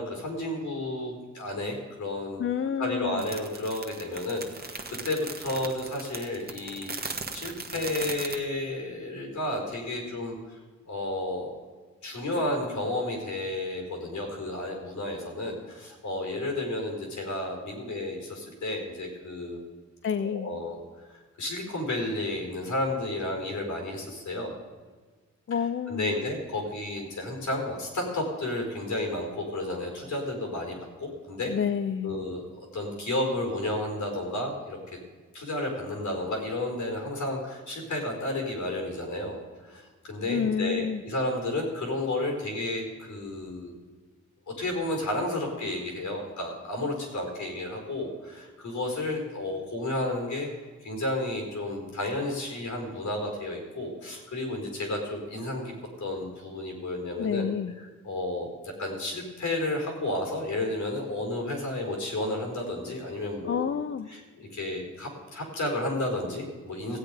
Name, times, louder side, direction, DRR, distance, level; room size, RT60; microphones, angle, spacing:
voice 1, 0.0-10.6 10.8-11.6 12.0-19.6 20.2-20.8 21.1-24.5 25.9-31.5 32.0-35.0 35.3-43.7 44.5-50.5 50.8-55.7 56.0-57.5 58.0-63.6 64.1-67.0, left 1 dB, 75° left, 2 dB, 4.6 m, -32 dB
voice 2, 2.4-3.2 20.0-20.5 25.5-26.1 31.5-32.2 40.3-41.0 57.2-57.8 63.4-64.1, left 7 dB, 45° left, 11 dB, 0.5 m, -29 dB
sound 1, 3.2-8.4, right 4 dB, 30° right, 1.4 m, -38 dB
16.5 x 8.5 x 5.1 m, 1.4 s
cardioid pair, 70°, 30 cm